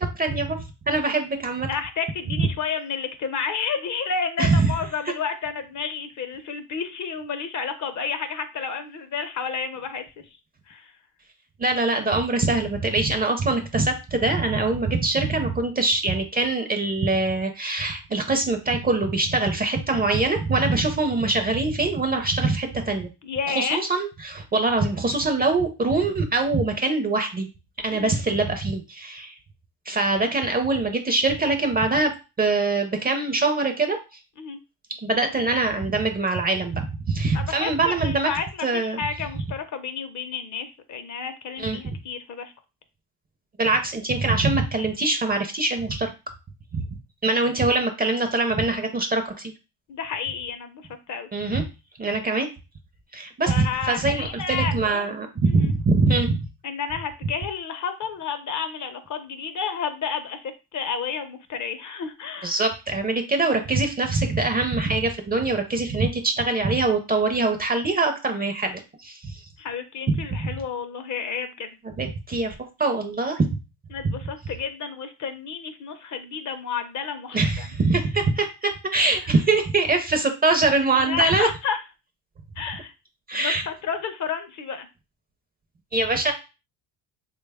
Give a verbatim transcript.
شكرا يا بابا، انا بحبك عامه. احتاج تديني شويه من الاجتماعيه دي، لان انا معظم الوقت انا دماغي في ال في البي سي وماليش علاقه باي حاجه، حتى لو انزل زي اللي حواليا ما بحسش. لا لا لا ده امر سهل، ما تقلقيش. انا اصلا اكتسبت ده، انا اول ما جيت الشركه ما كنتش يعني، كان ال- القسم بتاعي كله بيشتغل في حته معينه، وانا بشوفهم هم شغالين فين وانا راح اشتغل في حته تانية. ياه. خصوصا والله العظيم، خصوصا لو روم او مكان لوحدي انا بس اللي ابقى فيه. فده كان اول ما جيت الشركه، لكن بعدها ب- بكام شهر كده مهم. بدات ان انا اندمج مع العالم بقى. انا فمن بحس بعد ما ان ساعات اندمجت مفيش حاجه مشتركه بيني وبين الناس ان انا اتكلم مم. فيها كتير فبسكت. بالعكس، انت يمكن عشان ما اتكلمتيش فما عرفتيش ايه المشترك. ما انا وانت اول لما اتكلمنا طلع ما بيننا حاجات مشتركه كتير. ده حقيقي، انا اتبسطت قوي. اها انا كمان. بس فزي ما قلت لك فخلينا ما مهم. مم. ان انا هتجاهل اللي حصل، هبدا اعمل علاقات جديده، هبدا ابقى ست قويه ومفتريه. بالظبط، اعملي كده وركزي في نفسك، ده اهم حاجه في الدنيا، وركزي في ان انت تشتغلي عليها وتطوريها وتحليها اكتر ما هي حاجه. حبيبتي انتي اللي حلوه والله يا ايه بجد. حبيبتي يا فوفا والله. انا اتبسطت جدا، واستنيني في نسخه جديده معدله محسنه. اف ستاشر المعدله. نسخه طراز الفرنسي بقى يا باشا.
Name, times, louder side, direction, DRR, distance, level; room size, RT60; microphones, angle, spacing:
voice 1, 0.0-1.7 2.4-2.5 4.4-4.7 11.6-23.1 23.6-27.5 27.8-29.4 29.9-32.1 32.4-34.0 35.0-38.3 38.6-39.0 41.6-41.8 43.6-46.1 46.7-46.8 47.2-49.5 51.3-51.6 52.0-52.5 53.1-56.4 62.4-69.4 70.1-70.5 71.8-73.5 74.0-74.1 77.3-81.5 83.3-83.6 85.9-86.3, right 3 dB, 20° right, 5 dB, 0.4 m, -23 dB
voice 2, 1.7-10.0 10.7-10.9 20.7-20.8 23.2-23.8 27.9-28.2 34.4-34.6 37.3-42.5 49.9-51.3 53.5-55.1 55.5-55.7 56.6-62.6 69.6-71.8 73.9-77.7 81.0-81.8 82.6-82.9 83.3-84.9, left 6 dB, 40° left, 9 dB, 0.6 m, -31 dB
3.5 x 2.2 x 3.4 m, 0.28 s
cardioid pair, 115°, 45 cm